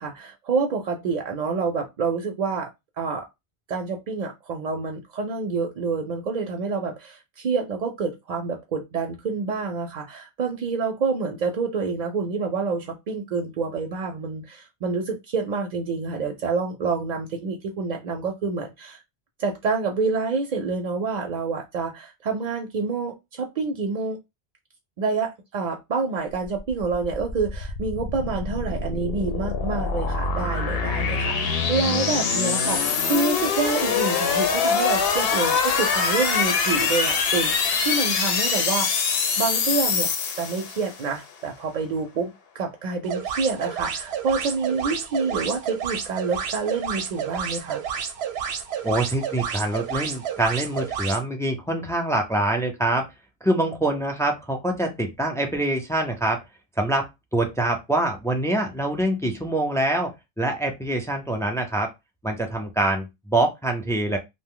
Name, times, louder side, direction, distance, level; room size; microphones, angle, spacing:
voice 1, 0.0-2.7 3.0-3.2 3.7-19.0 19.4-24.2 25.0-40.1 40.4-47.8, right 4 dB, 55° right, 0.5 m, -27 dB
sound 1, 26.6-41.1, left 5 dB, 75° left, 0.8 m, -24 dB
sound 2, 43.0-51.2, right 7 dB, 90° right, 0.8 m, -30 dB
voice 2, 48.8-53.1 53.4-56.4 56.8-60.1 60.4-61.9 62.2-64.2, right 1 dB, 5° left, 0.3 m, -25 dB
2.6 x 2.1 x 3.6 m
omnidirectional pair, 1.0 m